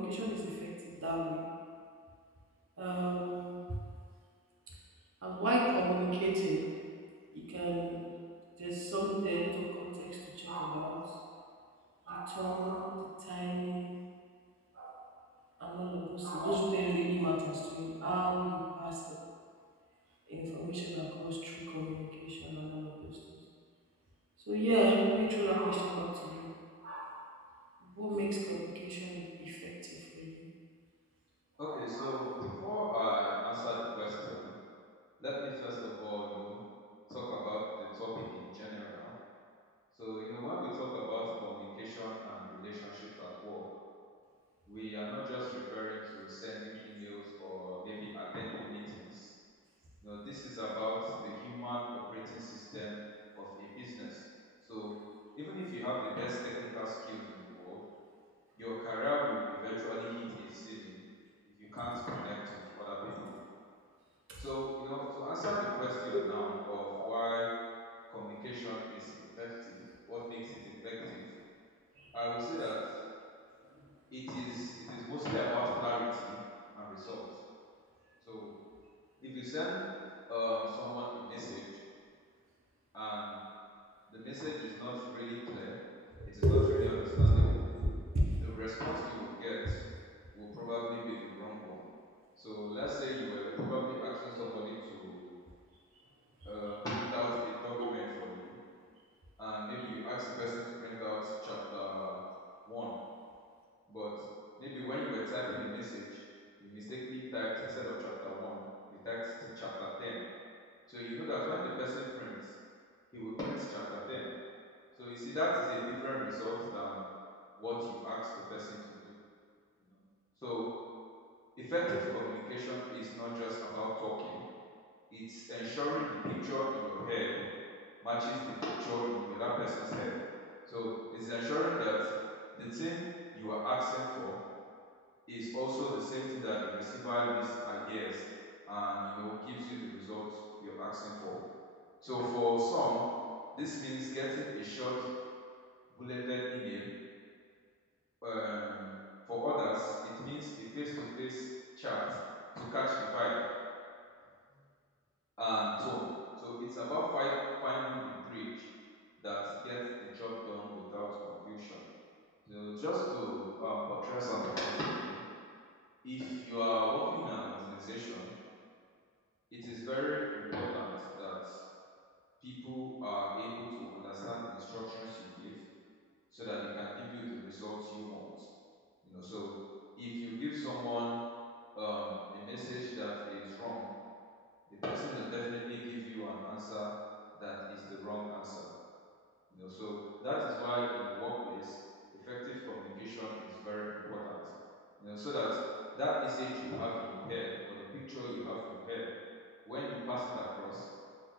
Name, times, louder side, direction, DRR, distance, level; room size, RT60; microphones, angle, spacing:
voice 1, 0.0-1.5 2.8-3.8 5.2-6.7 7.3-8.0 8.6-11.3 12.1-14.0 14.7-15.0 15.6-19.2 20.3-23.4 24.5-26.5 26.8-27.1 27.8-30.4 31.6-32.2 64.3-64.4 66.7-67.1 72.0-72.1 86.4-87.5 87.8-87.9 88.1-88.5 97.8-97.9, right 1 dB, 75° right, -4 dB, 0.7 m, -34 dB
voice 2, 31.6-34.5 35.2-36.6 37.1-39.1 40.0-43.6 44.7-49.3 50.0-53.0 53.4-54.2 54.7-54.9 55.4-57.8 58.5-61.0 61.6-63.3 64.4-67.4 68.1-71.2 72.1-73.0 74.1-76.4 76.7-77.4 78.2-78.5 79.2-79.8 80.3-81.8 82.9-83.4 84.1-85.8 86.3-87.6 88.4-89.8 90.3-91.8 92.4-95.3 96.4-98.5 99.4-102.2 102.7-102.9 103.9-104.2 104.6-106.2 106.6-108.6 108.9-110.2 110.9-112.5 113.1-114.3 115.0-117.1 117.5-119.1 119.8-120.0 120.4-120.7 121.6-124.4 125.1-127.4 128.0-130.1 130.7-132.2 132.5-133.0 133.3-134.4 135.3-138.2 138.7-141.4 142.0-143.0 143.5-145.1 146.0-146.9 148.2-148.9 149.3-151.5 151.8-152.2 152.5-153.3 155.4-156.1 156.4-157.4 157.6-158.7 159.2-161.8 162.5-165.2 166.0-168.3 169.6-171.6 172.4-175.5 176.3-178.5 179.0-179.5 180.0-181.2 181.7-183.9 184.7-186.9 187.3-188.7 189.5-191.8 192.2-194.4 195.0-195.6 195.9-199.1 199.7-200.9, equal, 20° left, -11 dB, 0.9 m, -38 dB
3.8 x 2.5 x 3.0 m, 2.1 s
head